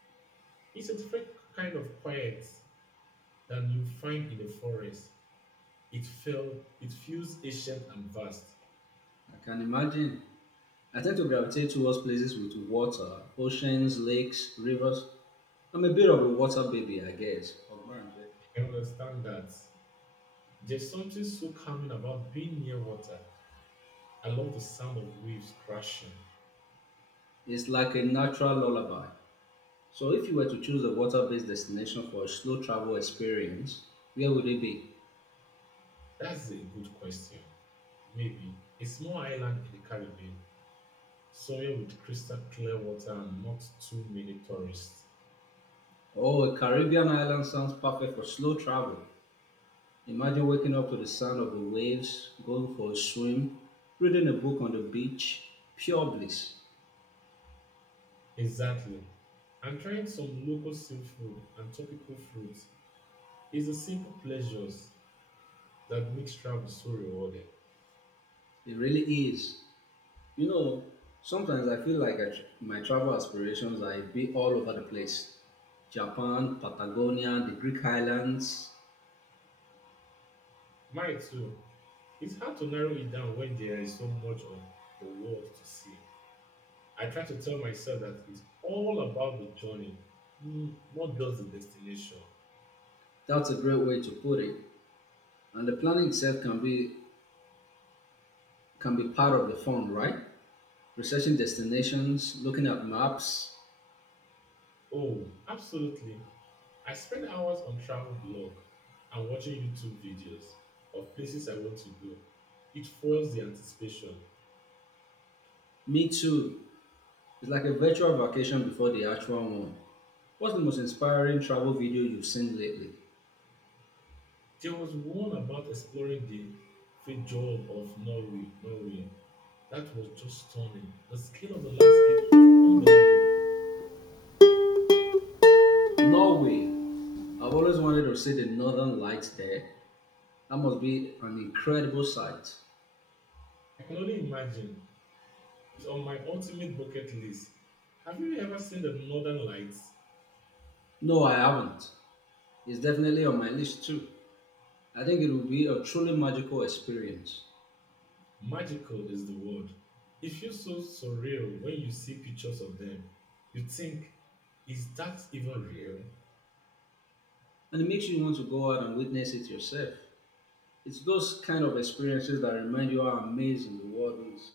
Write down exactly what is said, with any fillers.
It's a different kind of quiet than you find in the forest. It felt it feels ancient and vast. I can imagine. I tend to gravitate towards places with water, oceans, lakes, rivers. I'm a bit of a water baby, I guess. Ogbanje. I understand that. There's something so calming about being near water. I love the sound of waves crashing. It's like a natural lullaby. So, if you were to choose a water based destination for a slow travel experience, where would it be? That's a good question. Maybe a small island in the Caribbean, somewhere with crystal clear water and not too many tourists. Oh, a Caribbean island sounds perfect for slow travel. Imagine waking up to the sound of the waves, going for a swim, reading a book on the beach. Pure bliss. Exactly. And trying some local seafood and tropical fruits is the simple pleasures that makes travel so rewarding. It really is. You know, sometimes I feel like I tr- my travel aspirations are a bit all over the place. Japan, Patagonia, the Greek islands. Mine too. It's hard to narrow it down when there is so much of the world to see. I try to tell myself that it's all about the journey, mm, not just the destination. That's a great way to put it. And the planning itself can be can be part of the fun, right? Researching destinations, looking at maps. Oh, absolutely. I spend hours on travel blog and watching YouTube videos of places I want to go. It fuels the anticipation. Me too. It's like a virtual vacation before the actual one. What's the most inspiring travel video you've seen lately? There was one about exploring the fjord of Norway. Norway. That was just stunning. The scale of the landscape was unbelievable. Norway. I've always wanted to see the northern lights there. That must be an incredible sight. I can only imagine. It's on my ultimate bucket list. Have you ever seen the Northern Lights? No, I haven't. It's definitely on my list too. I think it will be a truly magical experience. Magical is the word. It feels so surreal when you see pictures of them. You think, is that even real? And it makes you want to go out and witness it yourself. It's those kind of experiences that remind you how amazing the world is.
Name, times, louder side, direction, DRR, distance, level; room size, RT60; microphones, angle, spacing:
voice 1, 0.7-2.6 3.5-5.1 5.9-8.4 18.5-19.7 20.6-23.2 24.2-26.2 36.2-37.5 38.1-40.4 41.3-44.9 58.4-59.0 59.6-62.7 63.5-64.9 65.9-67.5 80.9-81.6 82.2-84.7 85.0-86.0 87.0-90.0 90.4-92.3 104.9-106.3 106.8-108.5 109.1-110.5 110.9-112.2 112.7-114.2 124.6-129.3 129.7-133.4 143.8-144.9 145.8-147.5 148.0-149.9 158.4-159.7 160.2-163.1 163.5-164.1 164.7-166.2, right 1 dB, 10° right, 1 dB, 0.9 m, -38 dB
voice 2, 9.5-10.1 10.9-15.0 15.7-18.2 27.5-29.1 30.0-33.8 34.2-34.8 46.1-49.0 50.1-53.4 54.0-55.4 55.8-56.5 68.7-69.5 70.4-70.8 71.2-75.2 75.9-78.7 93.3-94.5 95.5-96.9 98.8-100.2 101.0-103.5 115.9-116.5 117.4-119.7 120.4-122.9 136.0-136.7 137.4-139.6 140.5-142.6 151.0-151.9 152.7-154.0 154.9-157.4 167.7-169.9 171.1-174.3, left 1 dB, 35° left, 2 dB, 1.5 m, -29 dB
Plucked string instrument, 131.8-133.8 134.4-137.2 137.5-137.6 138.0-138.1, left 2 dB, 20° left, 0.3 m, -18 dB
23.0 x 7.8 x 2.6 m, 0.71 s
head